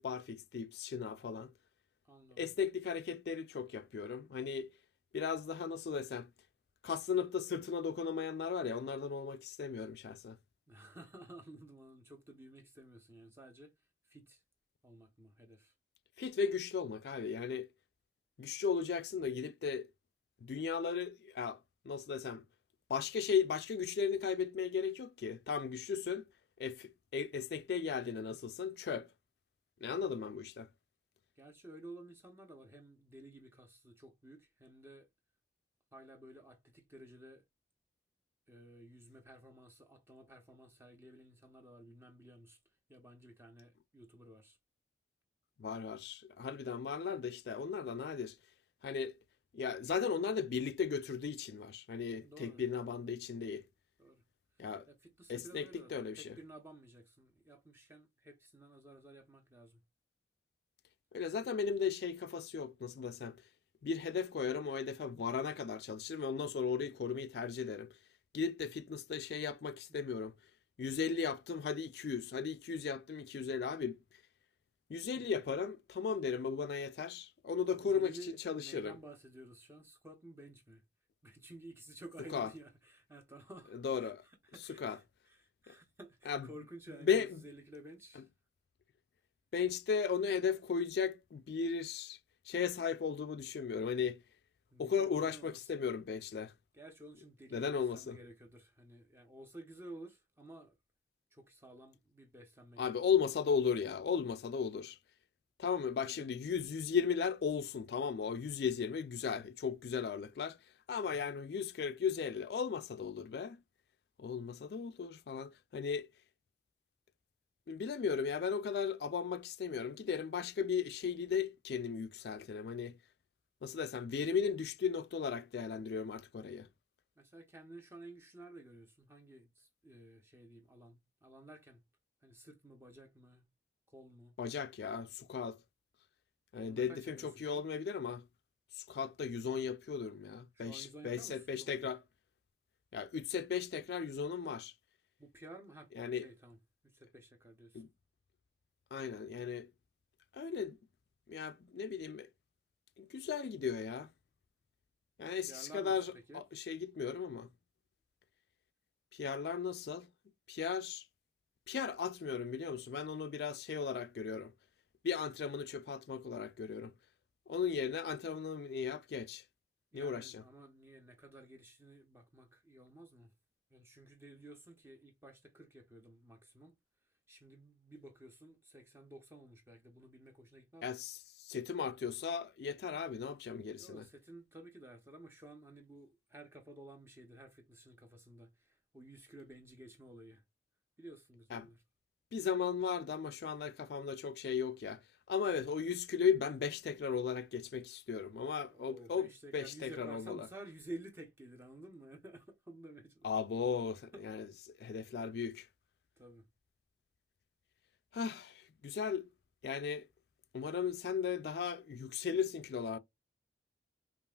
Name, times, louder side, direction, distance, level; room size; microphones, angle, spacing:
voice 1, 0.0-1.5 2.4-4.7 5.1-6.3 6.8-10.4 16.2-17.7 18.4-19.9 20.4-21.6 21.9-22.4 22.9-26.3 26.6-29.1 29.8-30.7 45.6-48.4 48.8-49.2 49.5-53.6 54.6-54.9 55.3-56.4 61.1-63.4 63.8-67.9 68.3-70.3 70.8-74.0 74.9-78.1 78.5-79.0 82.3-82.5 83.8-84.2 84.8-85.0 85.7-85.8 86.3-86.5 87.1-87.4 89.5-92.2 92.5-94.2 94.8-96.5 97.5-98.2 102.8-105.0 105.6-110.6 110.9-113.6 114.2-116.1 117.7-123.0 123.6-126.7 134.4-135.6 136.5-138.3 138.7-142.0 142.9-144.7 146.0-146.3 147.7-147.9 148.9-149.7 150.3-150.8 151.3-152.3 153.0-154.1 155.2-157.5 159.1-160.1 160.5-161.0 161.7-164.5 165.0-166.9 167.5-169.4 169.9-170.4 180.8-184.0 191.5-191.7 192.3-195.0 195.3-200.4 203.2-204.5 204.8-205.7 208.1-209.2 209.6-210.1 210.5-213.0, left 6 dB, 60° left, 0.3 m, -36 dB
voice 2, 2.0-2.5 10.7-13.7 14.0-14.4 14.8-15.7 29.8-30.1 31.4-35.1 35.9-37.4 38.5-42.6 42.9-44.6 52.2-52.6 54.0-54.2 54.5-59.8 68.6-68.8 69.9-70.0 75.2-75.3 77.8-80.8 81.2-88.3 94.7-95.7 96.7-100.7 101.3-103.0 105.9-106.3 111.1-111.3 127.2-131.8 132.2-133.4 133.9-134.4 136.6-137.6 140.5-141.9 145.2-146.6 146.8-147.8 155.4-156.4 169.9-173.3 173.7-176.7 177.3-181.0 183.8-190.4 191.0-191.8 198.7-203.3 204.1-204.3 206.2-206.5, right 1 dB, 15° right, 0.8 m, -54 dB
5.4 x 2.4 x 2.3 m
head